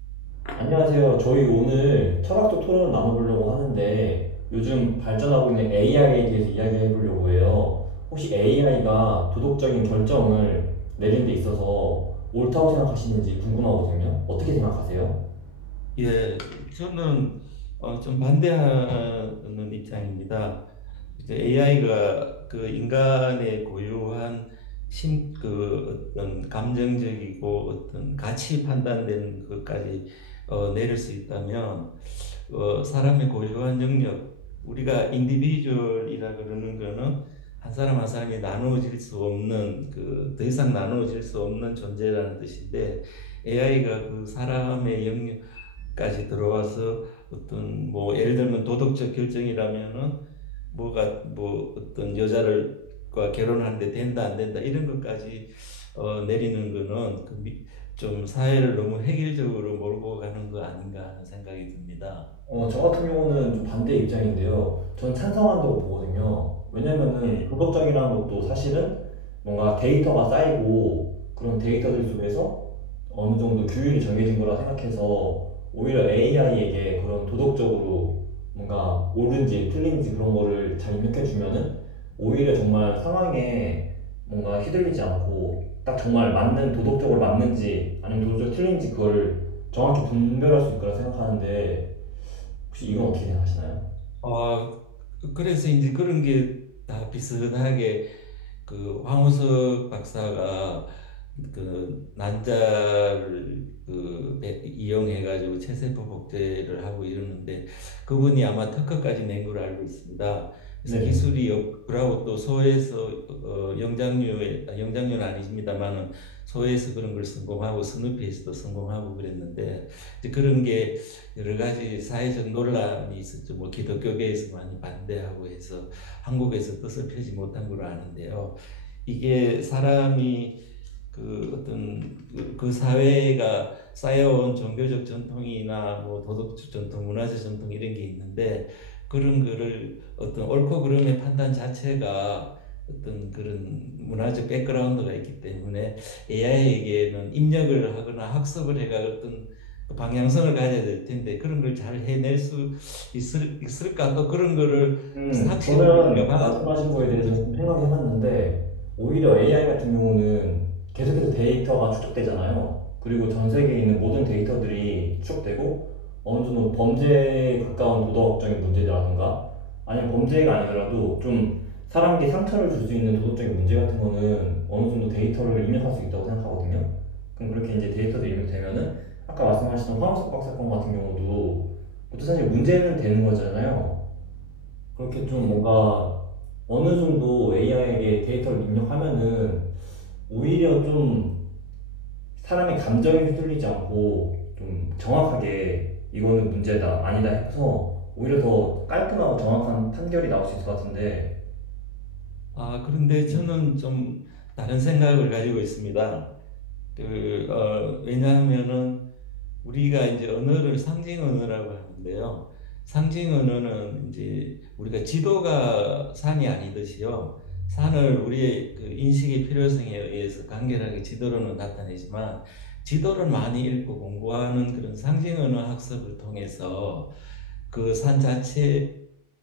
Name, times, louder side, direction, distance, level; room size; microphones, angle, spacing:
voice 1, 0.5-4.2 4.5-7.8 8.1-10.6 11.0-12.0 12.3-15.2 45.5-45.6 62.5-69.0 69.4-71.1 71.4-72.6 73.1-75.4 75.7-78.1 78.5-81.8 82.2-83.9 84.3-85.6 85.9-89.4 89.7-91.8 92.2-92.4 92.7-93.8 110.8-111.2 155.1-158.6 159.0-160.6 160.9-162.8 163.0-165.8 166.2-169.4 169.9-176.9 177.4-179.0 179.3-181.6 182.1-184.0 185.0-186.1 186.7-190.0 190.3-191.4 192.4-194.3 194.6-195.8 196.1-197.9 198.2-201.3 203.3-203.4 222.9-223.0, right 1 dB, 30° right, 1.5 m, -22 dB
voice 2, 16.0-17.3 17.8-20.5 21.3-24.4 24.9-34.2 34.6-37.2 37.6-45.6 46.0-50.2 50.7-52.7 53.1-62.3 67.2-67.4 72.0-72.1 84.7-84.9 92.8-92.9 94.2-94.7 95.2-96.5 96.9-98.2 98.7-101.1 101.4-110.5 110.8-128.8 129.1-130.5 131.1-139.9 140.2-142.5 142.9-149.5 149.9-155.1 155.4-156.5 156.9-157.4 185.3-185.5 202.5-204.2 204.6-206.3 207.0-209.0 209.6-212.4 212.9-214.5 214.8-217.3 217.7-227.4 227.7-228.8, left 3 dB, 80° left, 3.0 m, -25 dB
8.0 x 4.9 x 6.2 m
omnidirectional pair, 4.2 m